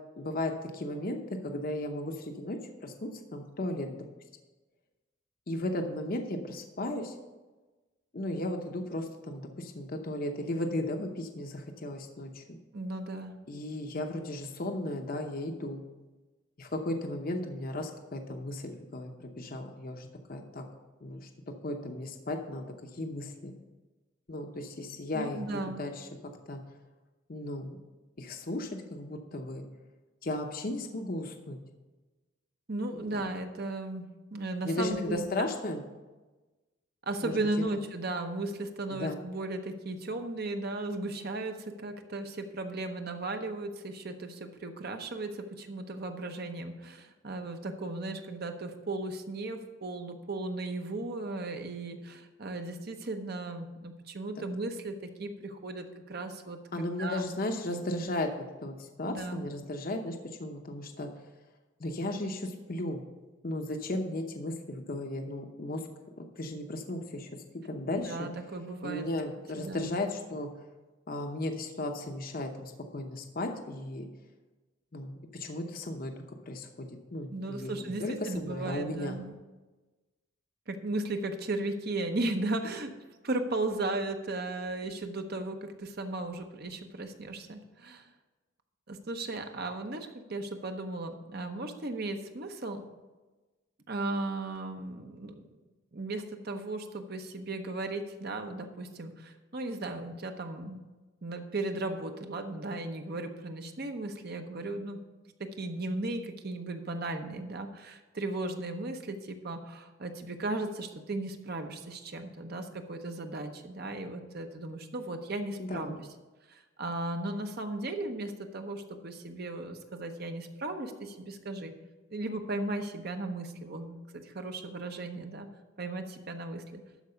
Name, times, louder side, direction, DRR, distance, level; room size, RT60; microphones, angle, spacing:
voice 1, 0.2-4.0 5.5-7.2 8.1-12.6 13.5-15.8 16.6-20.6 21.0-23.5 24.3-26.1 26.5-26.6 27.3-27.8 28.2-29.6 30.2-31.6 33.1-33.2 34.6-35.8 37.2-37.4 38.9-39.2 56.7-61.1 61.8-63.0 63.4-65.8 66.2-68.3 68.8-70.5 71.1-74.1 74.9-76.1 76.5-79.2 115.6-115.9, left 1 dB, 45° left, 5 dB, 0.8 m, -35 dB
voice 2, 12.7-13.4 25.1-25.9 32.7-35.3 37.0-56.6 57.0-57.2 59.0-59.5 67.9-69.1 69.5-69.9 77.3-79.3 80.7-82.9 83.2-88.1 88.9-92.9 93.9-95.4 95.9-100.8 101.2-105.0 105.4-116.1 116.5-121.7 122.1-125.5 125.8-126.8, right 2 dB, 50° right, 6 dB, 0.8 m, -36 dB
12.0 x 4.7 x 6.7 m, 1.2 s
head